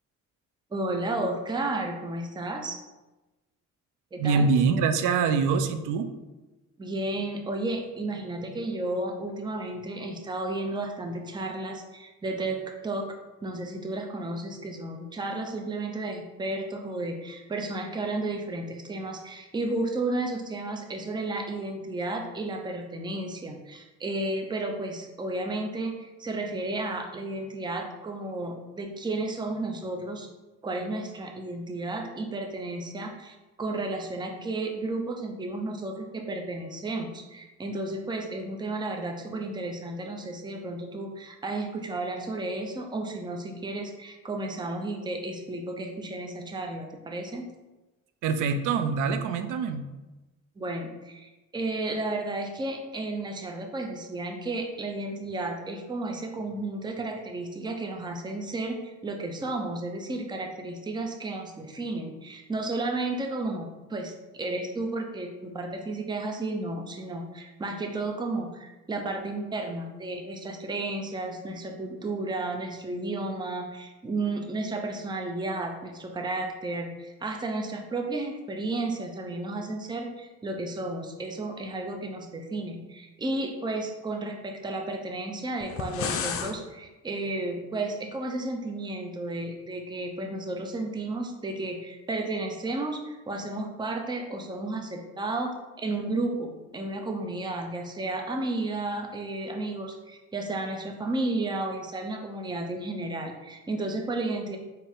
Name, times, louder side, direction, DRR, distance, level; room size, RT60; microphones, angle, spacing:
voice 1, 0.7-2.8 4.1-4.5 6.8-13.2 13.4-30.3 30.6-47.5 50.6-104.6, right 2 dB, 15° right, 3 dB, 0.5 m, -33 dB
voice 2, 4.2-6.1 48.2-49.8, right 5 dB, 90° right, 9 dB, 0.5 m, -24 dB
sound 1, 85.6-86.6, left 6 dB, 50° left, 0.5 m, -31 dB
4.1 x 2.7 x 3.5 m, 1.1 s
cardioid pair, 90°, 30 cm